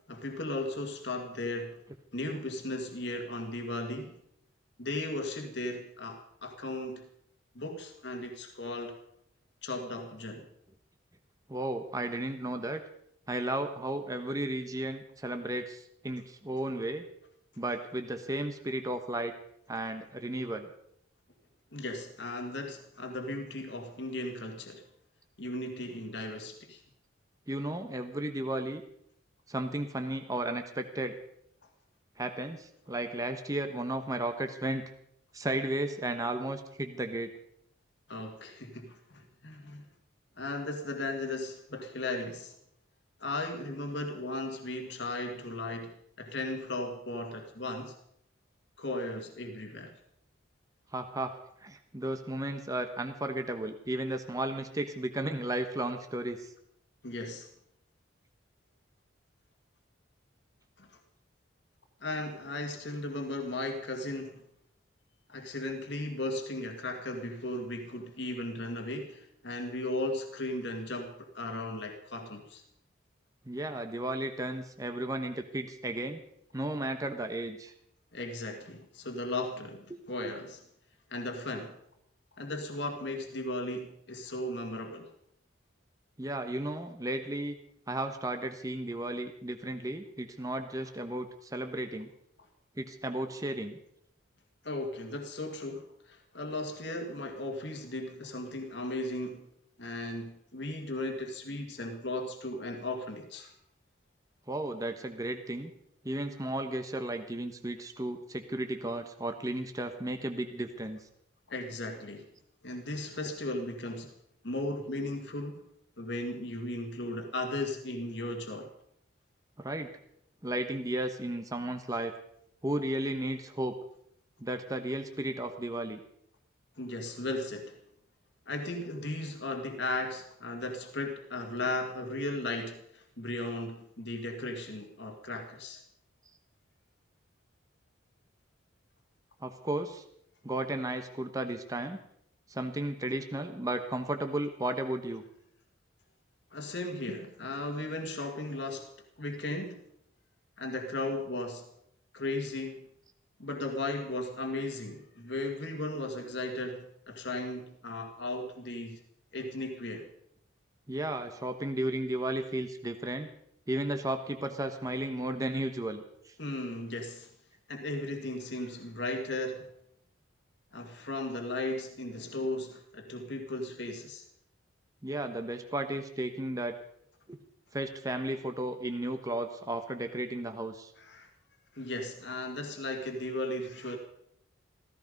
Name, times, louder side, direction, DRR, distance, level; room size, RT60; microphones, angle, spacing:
voice 1, 0.1-1.8 2.1-4.2 4.8-7.1 7.5-9.0 9.6-10.5 21.7-24.8 25.4-26.8 38.1-39.9 40.4-42.5 43.2-47.9 48.8-49.9 57.0-57.5 60.8-61.0 62.0-64.5 65.3-72.6 78.1-80.6 81.1-81.8 82.3-85.1 94.6-99.5 99.8-103.5 111.5-112.3 112.6-114.1 114.4-115.6 116.0-118.7 126.8-127.8 128.5-135.8 146.5-148.9 149.2-149.8 150.6-151.6 152.1-152.9 153.4-159.0 159.3-160.1 166.4-167.3 167.7-169.7 170.7-174.3 181.0-181.3 181.7-184.0, left 2 dB, 65° left, 4 dB, 2.0 m, -36 dB
voice 2, 11.5-12.8 13.3-17.1 17.6-19.3 19.7-20.7 27.5-28.8 29.5-31.2 32.2-34.8 35.3-37.3 50.9-51.3 51.6-56.5 73.4-76.2 76.5-77.7 86.2-87.5 87.9-92.1 92.8-93.8 104.5-105.7 106.0-111.0 119.6-119.9 120.4-122.1 122.6-123.8 124.4-126.0 139.4-140.0 140.4-142.0 142.5-145.2 160.9-163.3 163.7-166.3 175.0-176.7 177.3-177.4 177.7-180.9, right 1 dB, 20° right, 6 dB, 1.1 m, -34 dB
16.0 x 15.5 x 5.3 m, 0.73 s
head